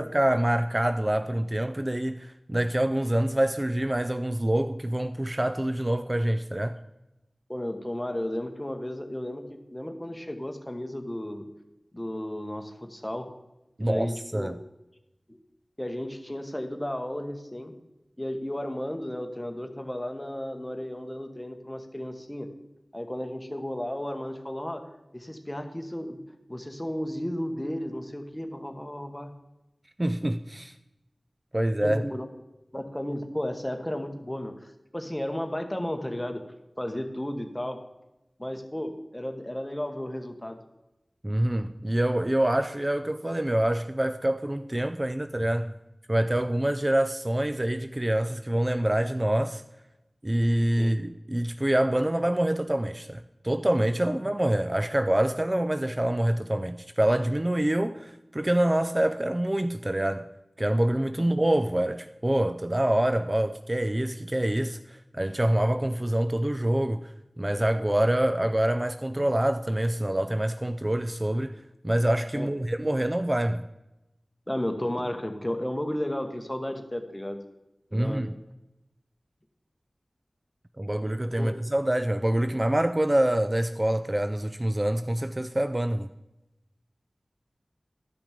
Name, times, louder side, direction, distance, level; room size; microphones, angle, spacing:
voice 1, 0.0-6.8 13.8-14.6 30.0-30.7 31.5-32.0 41.2-45.7 46.1-49.6 50.2-60.3 60.6-67.1 67.4-71.5 71.8-73.6 77.9-78.4 80.8-86.1, right 1 dB, 25° right, 0.4 m, -26 dB
voice 2, 7.5-11.5 11.9-13.3 13.8-14.5 15.3-15.4 15.8-17.7 18.2-22.5 22.9-24.9 25.1-26.2 26.5-29.3 31.8-32.3 32.7-36.5 36.8-37.8 38.4-40.6 50.8-50.9 61.2-61.3 72.3-72.5 74.5-77.4 77.9-78.3 81.4-81.6, left 1 dB, 15° left, 1.2 m, -33 dB
12.0 x 6.0 x 5.0 m
wide cardioid pair, 55°, 0 cm